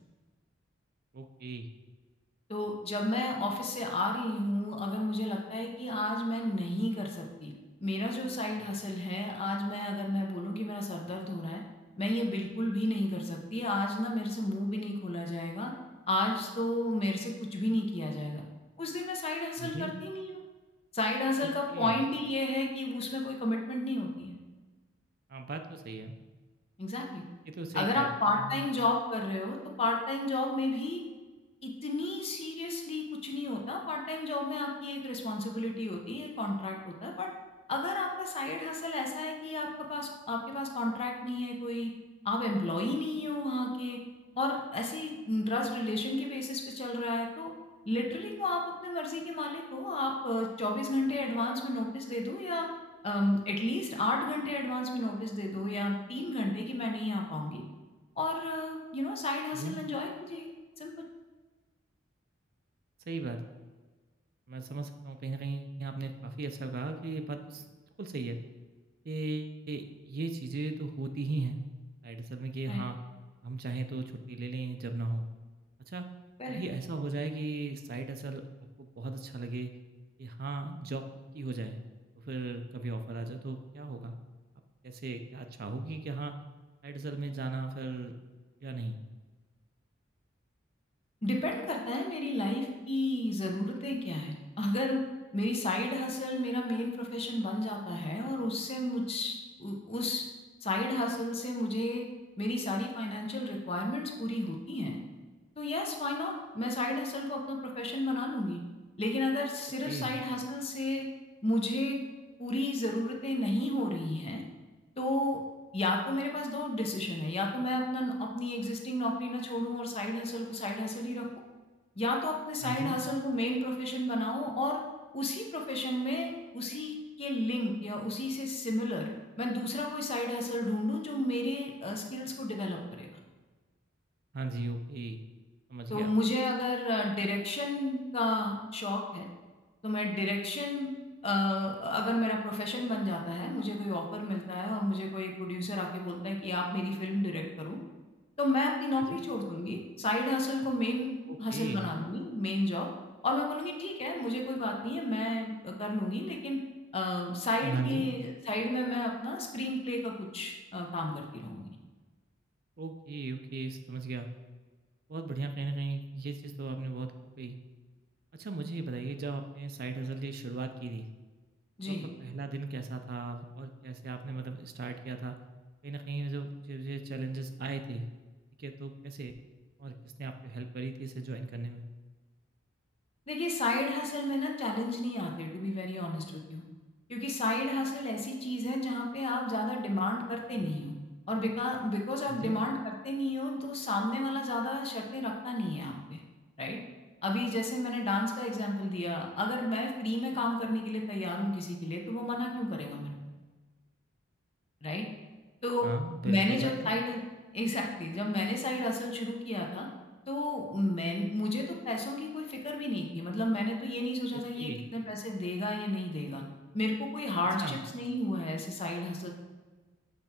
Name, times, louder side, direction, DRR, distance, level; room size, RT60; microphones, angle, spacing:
voice 1, 1.1-1.7 19.6-20.0 21.4-21.9 25.3-26.1 27.5-28.1 28.4-28.7 59.5-59.8 63.1-63.4 64.5-67.7 68.0-68.4 69.0-71.6 72.0-73.0 73.4-75.3 75.9-76.1 76.5-78.4 78.8-79.7 80.2-81.0 81.3-81.8 82.2-84.1 84.8-86.3 86.8-88.1 88.6-89.0 109.9-110.1 122.6-123.0 134.3-135.2 135.7-136.1 148.9-149.2 151.3-151.9 157.6-158.1 162.8-164.3 165.1-167.1 167.4-167.6 168.3-171.1 171.9-175.4 175.8-178.1 178.6-179.3 179.8-181.8 192.3-192.6 205.8-206.9 214.3-214.8 217.6-217.8, right 3 dB, 50° right, 8 dB, 0.5 m, -37 dB
voice 2, 2.5-7.5 7.8-11.6 12.0-15.7 16.1-18.4 18.8-20.4 20.9-24.3 26.8-27.2 27.7-31.0 31.6-37.3 37.7-41.9 42.2-44.0 44.4-47.5 47.9-52.7 53.0-57.6 58.2-60.5 60.8-60.9 72.7-72.9 76.4-76.6 91.2-95.0 95.3-100.2 100.6-102.1 102.4-105.0 105.6-108.6 109.0-111.1 111.4-112.0 112.4-114.4 115.0-115.4 115.7-121.3 122.0-124.8 125.1-129.1 129.4-133.1 135.9-139.3 139.8-140.9 141.2-147.8 148.4-152.9 153.2-156.6 156.9-161.7 171.8-172.1 183.3-186.6 187.1-190.9 191.3-196.2 196.6-196.8 197.2-203.1 204.8-205.0 205.6-205.9 206.2-207.2 207.5-209.9 210.3-216.4 216.7-219.3, left 1 dB, 30° left, 2 dB, 0.8 m, -32 dB
7.6 x 3.4 x 4.3 m, 1.3 s
head